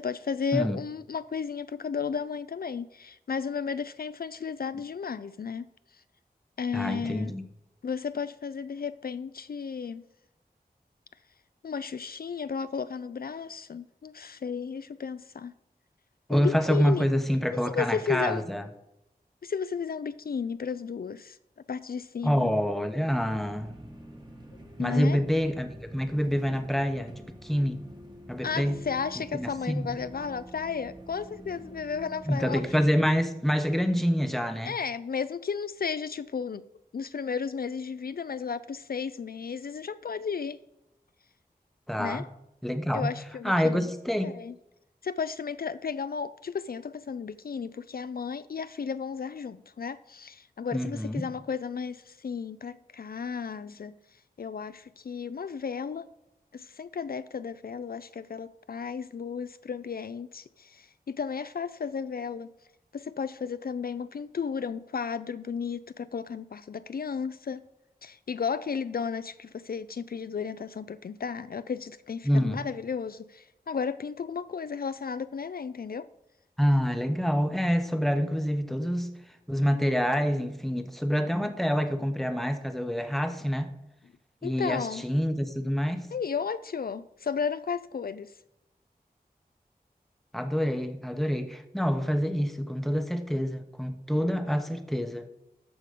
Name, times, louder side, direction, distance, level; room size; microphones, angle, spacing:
voice 1, 0.0-5.6 5.9-6.0 6.6-7.4 7.8-10.0 11.6-15.5 16.3-17.1 17.7-18.4 19.4-21.4 21.7-22.5 24.8-25.2 28.4-32.6 34.6-36.6 36.9-40.6 42.0-42.2 42.9-43.9 44.2-44.6 45.0-53.9 54.4-56.1 56.5-62.5 62.9-67.6 68.0-76.1 84.4-85.0 86.1-88.3, left 6 dB, 70° left, 0.4 m, -33 dB
voice 2, 6.7-7.4 16.3-18.6 22.2-23.7 24.8-27.8 28.3-28.7 29.3-29.9 32.3-34.7 41.9-42.2 42.6-43.1 43.4-44.3 50.7-51.3 72.2-72.6 76.6-79.1 79.5-83.7 84.4-86.1 90.3-95.3, equal, ahead, 1.0 m, -27 dB
sound 1, 23.1-32.8, right 1 dB, 25° right, 1.6 m, -47 dB
13.0 x 5.0 x 5.1 m
wide cardioid pair, 65°, 16 cm